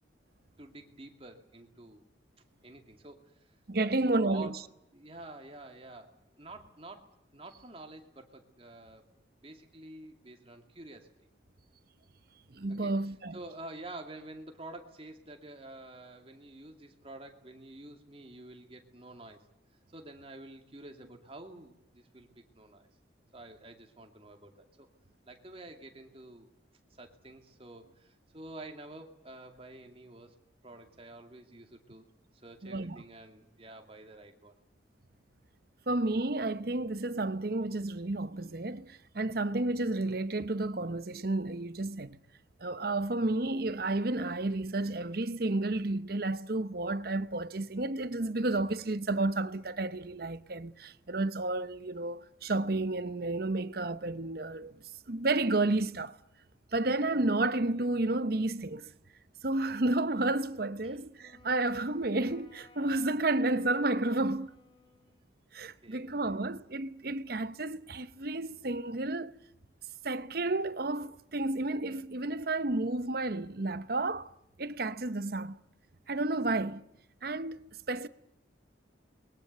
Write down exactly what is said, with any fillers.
to dig deeper into anything. So Getting more knowledge. all, yeah, yeah, yeah. Not not not for knowledge, but for uh, basically based on curiosity. Okay, so Perfect. uh, yeah, when, when the product says that uh, when you use this product, when you use me, you will get no noise. So then I will curious about how this will pick no noise. So I, I just want to know about that. So like the way I get into such things. So so I never uh, buy any worse products. I always use it to search Wow. everything and yeah, buy the right one. For me, I think this is something which is really opposite and something which is related to the conversation you just said. Uh, uh, for me, if I, even I research every single detail as to what I'm purchasing. It, it is because obviously it's about something that I really like, and you know it's all you know shopping and you know makeup and uh, s- very girly stuff. But then I'm not into you know these things. So the worst purchase I ever made was the condenser microphone Okay. because it it catches every single second of things. Even if even if I move my laptop, it catches the sound. I don't know why. And specific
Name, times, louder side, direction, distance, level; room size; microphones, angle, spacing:
voice 1, 0.6-2.1 2.6-4.6 4.9-9.1 9.4-11.1 12.8-12.9 13.3-19.4 19.9-22.9 23.3-24.9 25.3-26.5 27.0-30.3 30.6-32.0 32.3-34.6 60.8-61.0 65.6-66.4 75.0-75.1, right 2 dB, 30° right, 2.5 m, -49 dB
voice 2, 3.7-4.5 12.5-13.4 32.6-33.0 35.9-42.2 42.6-54.7 55.1-56.2 56.7-58.9 59.4-64.5 65.5-69.4 70.0-74.3 74.6-75.6 76.1-76.8 77.2-78.1, right 2 dB, 55° right, 0.9 m, -31 dB
Wind instrument woodwind instrument, 61.1-65.3, left 3 dB, 25° left, 2.4 m, -59 dB
29.0 x 22.0 x 6.8 m
head